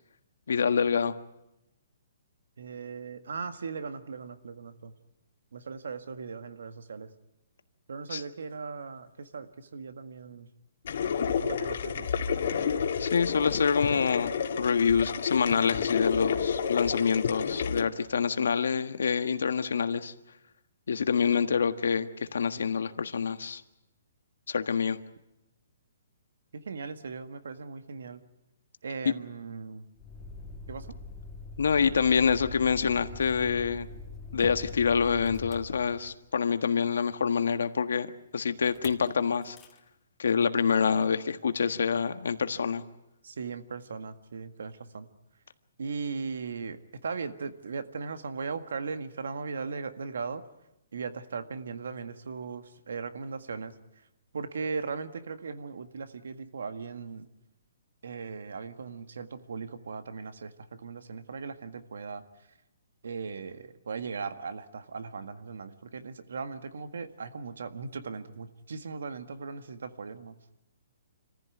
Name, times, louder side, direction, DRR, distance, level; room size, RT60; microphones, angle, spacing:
voice 1, 0.5-1.1 8.1-8.2 13.0-20.1 20.9-23.6 24.5-25.0 31.6-33.9 34.3-39.6 40.2-42.8, left 6 dB, 80° left, 10 dB, 1.5 m, -26 dB
voice 2, 2.6-4.9 5.5-7.1 7.9-10.5 11.2-12.3 26.5-28.2 28.8-29.8 30.7-30.9 43.2-45.1 45.8-50.4 50.9-53.7 54.3-57.3 58.0-62.2 63.0-70.4, right 5 dB, 80° right, 10 dB, 1.8 m, -38 dB
sound 1, 10.9-17.8, left 6 dB, 55° left, 2.1 m, -30 dB
Motor vehicle (road), 30.0-36.4 38.6-39.1 39.4-39.8, left 4 dB, 15° left, 1.5 m, -43 dB
27.0 x 15.0 x 9.3 m, 0.90 s
hypercardioid pair, 170°, 0 cm